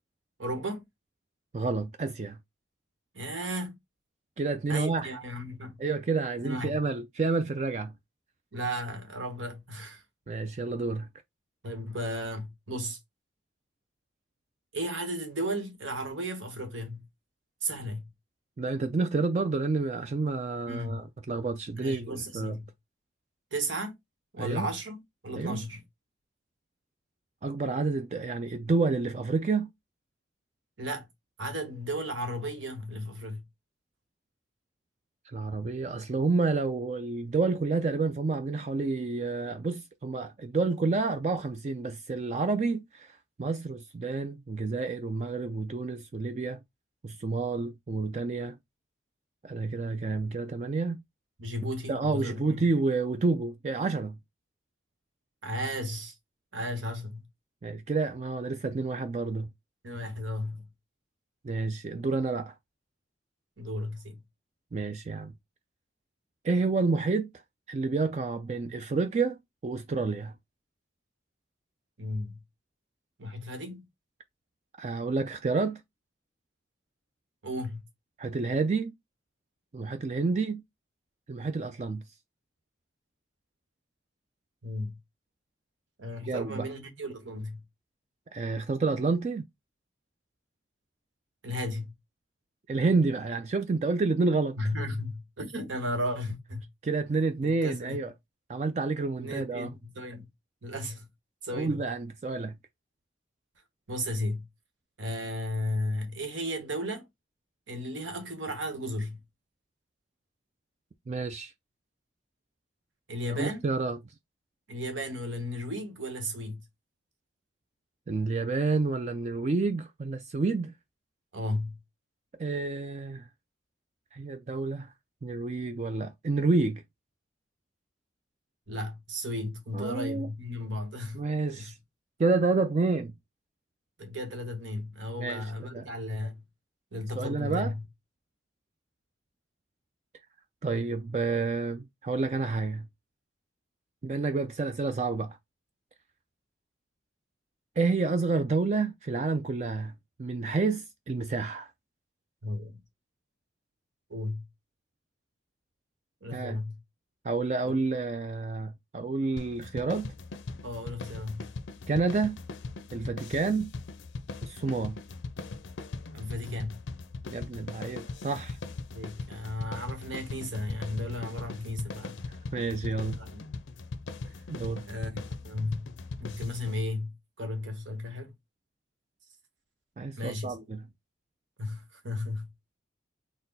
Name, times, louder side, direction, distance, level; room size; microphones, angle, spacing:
voice 1, 0.4-0.8 3.1-3.8 4.7-5.7 6.4-6.8 8.5-10.0 11.6-13.0 14.7-17.0 17.6-18.1 20.7-21.0 21.8-22.7 23.5-23.9 24.3-25.8 30.8-31.1 31.4-33.4 51.4-52.7 55.4-56.2 56.5-57.3 59.8-60.7 63.6-64.2 72.0-72.4 73.2-73.8 77.4-77.8 84.6-85.0 86.0-87.6 91.4-91.9 94.6-96.6 97.4-98.0 99.2-100.3 100.6-101.1 101.4-101.8 103.9-104.5 105.0-107.1 107.7-109.2 113.1-113.6 114.7-116.6 121.3-121.8 128.7-131.2 131.6-131.7 134.0-136.3 136.9-137.8 152.4-152.8 154.1-154.5 156.2-156.8 157.6-157.8 160.6-161.4 166.1-166.8 168.9-172.2 172.9-173.4 174.9-175.9 176.2-178.3 180.2-180.6 181.6-182.5, left 1 dB, 90° right, 1.2 m, -34 dB
voice 2, 1.5-2.4 4.4-5.1 5.8-7.9 10.3-11.1 18.6-22.6 24.4-24.7 25.4-25.6 27.4-29.7 35.3-46.6 47.0-48.6 49.4-51.0 51.9-54.2 57.6-59.5 61.4-62.5 64.7-65.3 66.4-67.3 67.7-70.3 74.8-75.8 78.2-78.9 79.7-80.6 81.3-82.0 86.3-86.7 88.3-89.4 92.7-94.6 96.8-98.1 98.5-99.7 101.5-102.6 111.1-111.5 113.3-114.0 118.1-120.7 122.4-123.3 124.1-124.9 125.2-126.8 129.7-130.3 131.1-131.8 132.2-133.1 135.2-135.4 135.7-135.9 137.2-137.7 140.6-142.9 144.0-145.4 147.8-149.9 150.2-151.7 156.3-156.6 157.2-160.1 161.9-162.4 162.9-163.7 164.4-165.0 167.3-168.6 172.5-173.2 174.5-174.9 180.0-180.9, right 3 dB, 35° right, 0.3 m, -29 dB
sound 1, 159.4-176.8, left 3 dB, 85° left, 0.5 m, -40 dB
4.1 x 2.2 x 3.9 m
head